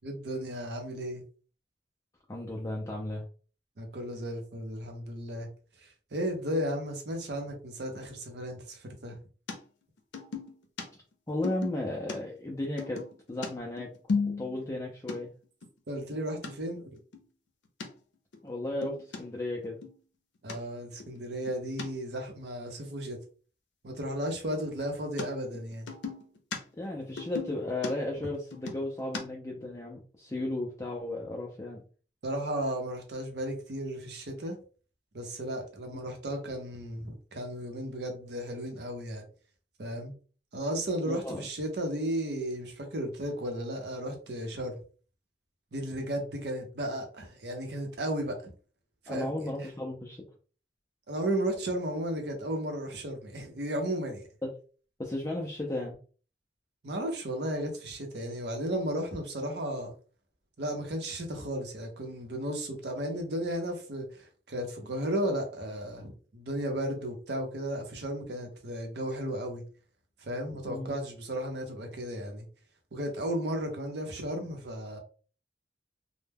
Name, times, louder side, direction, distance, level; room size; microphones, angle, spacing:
voice 1, 0.0-1.2 3.8-5.5 5.8-9.2 15.9-16.9 20.4-23.2 23.8-25.9 32.2-34.6 35.1-39.2 39.8-40.1 40.5-44.8 45.7-48.5 49.0-49.3 51.1-54.3 56.8-59.9 60.6-69.6 70.2-72.5 72.9-75.0, right 1 dB, 65° right, 0.7 m, -34 dB
voice 2, 2.3-3.2 10.9-11.0 11.3-13.0 13.3-13.9 14.2-15.3 18.4-19.8 26.7-31.8 41.1-41.4 49.1-50.2 54.4-54.5 55.0-56.0 70.6-71.0, left 1 dB, 15° left, 0.4 m, -34 dB
sound 1, 9.5-9.6 10.1-10.8 11.4-12.2 12.8-14.8 15.1-15.2 15.6-15.7 16.0-16.5 17.0-17.2 17.8-17.9 18.3-18.4 18.7-19.2 19.6-20.0 20.5-20.6 21.0-21.9 25.2-25.3 25.5-26.6 26.9-29.2, left 4 dB, 80° left, 0.5 m, -36 dB
2.1 x 2.1 x 3.3 m
head